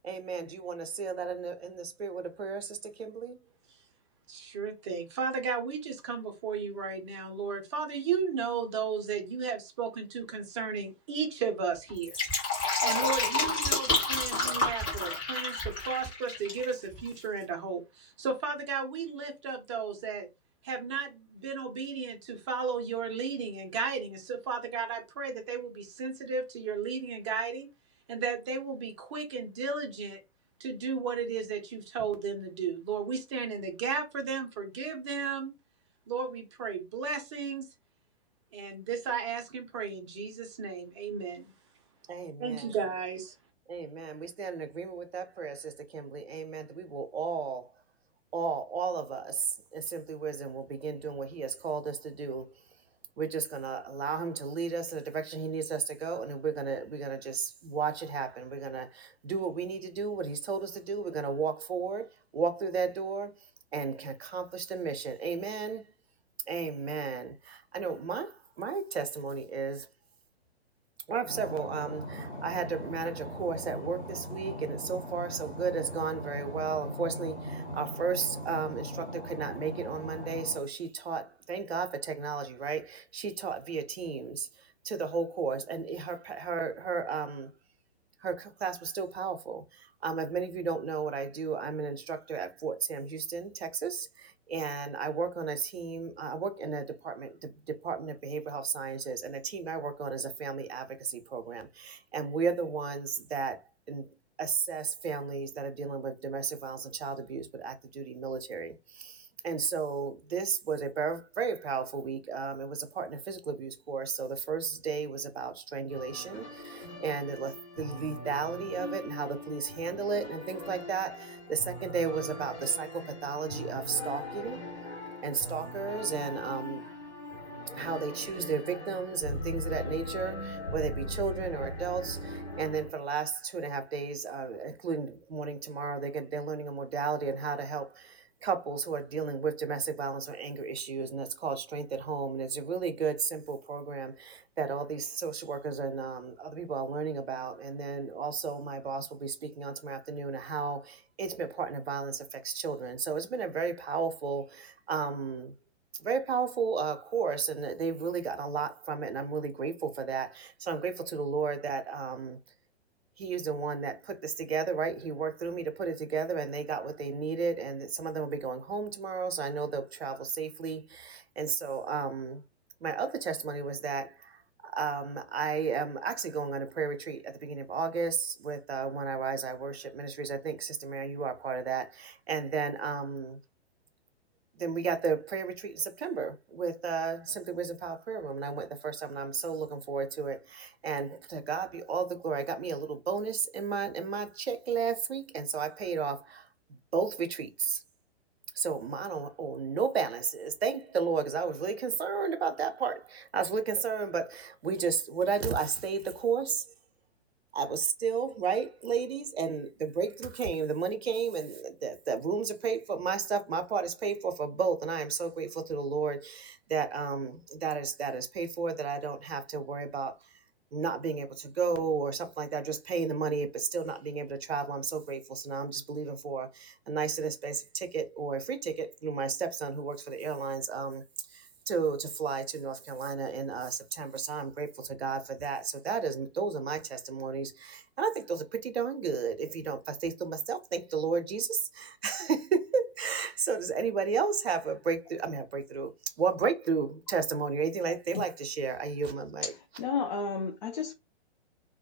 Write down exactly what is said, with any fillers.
Amen. Do you want to seal that in the, in the spirit with a prayer, Sister Kimberly? Sure thing. Father God, we just come before you right now, Lord. Father, you know those that you have spoken to concerning each of us here. And Lord, you know the plans we have for us, plans to prosper us, to give us a future and a hope. So Father God, we lift up those that have not been obedient to follow your leading and guiding. And so Father God, I pray that they will be sensitive to your leading and guiding, and that they will be quick and diligent to do what it is that you've told them to do. Lord, we stand in the gap for them. Forgive them. Lord, we pray blessings. And this I ask and pray in Jesus' name. Amen. Amen. Thank you, guys. Amen. We stand in agreement with that prayer, Sister Kimberly. Amen. That we will all, all, all of us in Simply Wisdom will begin doing what he has called us to do. We're just going to allow him to lead us in the direction he needs us to go. And then we're going to, we're going to just watch it happen. We're going to do what we need to do, what he's told us to do. We're going to walk forward, walk through that door, and can accomplish the mission. Amen. Amen. I know my, my testimony is, I have several. Um, I had to manage a course at work this week, and it's so far so good. It's gone very well. Unfortunately, our first um, instructor could not make it on Monday, so she taught, thank God for technology, right? She taught via Teams to the whole course, and her her her um her class was still powerful. Um, if many of you don't know what I do, I'm an instructor at Fort Sam Houston, Texas, and I work on a team. Uh, I work in the department, the Department of Behavioral Health Sciences, and the team I work on is a family advocacy program, and we're the ones that in, assess families that are dealing with domestic violence and child abuse with active duty military. And so this was a very, very powerful week. Um, it was a partner physical abuse course. So the first day was about strangulation and the, the lethality of it and how the police handle it and things like that. The second day was about the psychopathology of stalking and stalkers and um, how they choose their victims and things of that nature, whether it be children or adults. And then for the last two and a half days, uh, including morning tomorrow, they get, they're learning a modality on how to help couples who are dealing with domestic violence or anger issues, and that's called Strength at Home. And it's a really good, simple program that all these social workers and um, other people are learning about. And then also my boss will be speaking on tomorrow afternoon on how intimate partner violence affects children. So it's been a very powerful, um, very powerful uh, course, and they've really gotten a lot from it, and I'm really grateful for that. So I'm grateful to the Lord that um, He is the one that put this together, right? He worked through me to put it together, and they got what they needed. And some of them will be going home tomorrow, so I know they'll travel safely. And so um, my other testimony was that um, I am actually going on a prayer retreat at the beginning of August with uh, When I Rise, I Worship Ministries. I think, Sister Mary, you are part of that. And then um, then we got the prayer retreat in September with uh, Simply Wisdom Power Prayer Room. And I went the first time, and I'm so looking forward to it. And to God be all the glory. I got me a little bonus in my in my check last week. And so I paid off both retreats. So I don't owe no balances. Thank the Lord, because I was really concerned about that part. I was really concerned, but we just, what I do, I stayed the course. I was still, right, ladies? And the breakthrough came, the money came, and the, the rooms are paid for. My stuff, my part is paid for for both. And I am so grateful to the Lord that um that is that is paid for, that I don't have to worry about not being able to go or something like that, just paying the money, but still not being able to travel. I'm so grateful. So now I'm just believing for a nice and expensive ticket or a free ticket through my stepson who works for the airlines um to to fly to North Carolina in uh, September. So I'm grateful to God for that. So that is, those are my testimonies. And I think those are pretty darn good. If you don't, if I say so myself, thank the Lord Jesus. So does anybody else have a breakthrough? I mean, a breakthrough, well, breakthrough testimony or anything like they like to share? I yield my mic. No, um, I just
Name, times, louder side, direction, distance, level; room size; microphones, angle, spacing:
voice 1, 0.0-3.4 42.1-42.7 43.7-47.7 48.3-52.5 53.2-63.3 63.7-65.9 66.5-69.9 71.1-87.5 88.2-104.1 104.4-124.6 125.2-126.9 127.8-155.6 156.0-162.4 163.2-172.4 172.8-183.4 184.5-196.5 196.9-197.8 198.5-206.6 207.5-220.2 220.7-231.0 231.3-249.5, right 5 dB, 70° right, 0.6 m, -33 dB
voice 2, 4.3-12.2 12.8-20.3 20.6-27.7 28.1-30.2 30.6-35.5 36.1-37.7 38.5-41.5 42.4-43.3, right 5 dB, 25° right, 0.6 m, -34 dB
Fill (with liquid), 11.9-16.7 17.0-17.1, left 3 dB, 15° left, 1.1 m, -29 dB
sound 1, 71.3-80.6, equal, 90° left, 1.0 m, -39 dB
sound 2, 115.9-132.9, left 1 dB, 75° left, 1.3 m, -40 dB
voice 3, 249.8-250.9, left 5 dB, 40° left, 0.4 m, -31 dB
2.3 x 2.1 x 2.7 m
figure-of-eight pair, 120°, 33 cm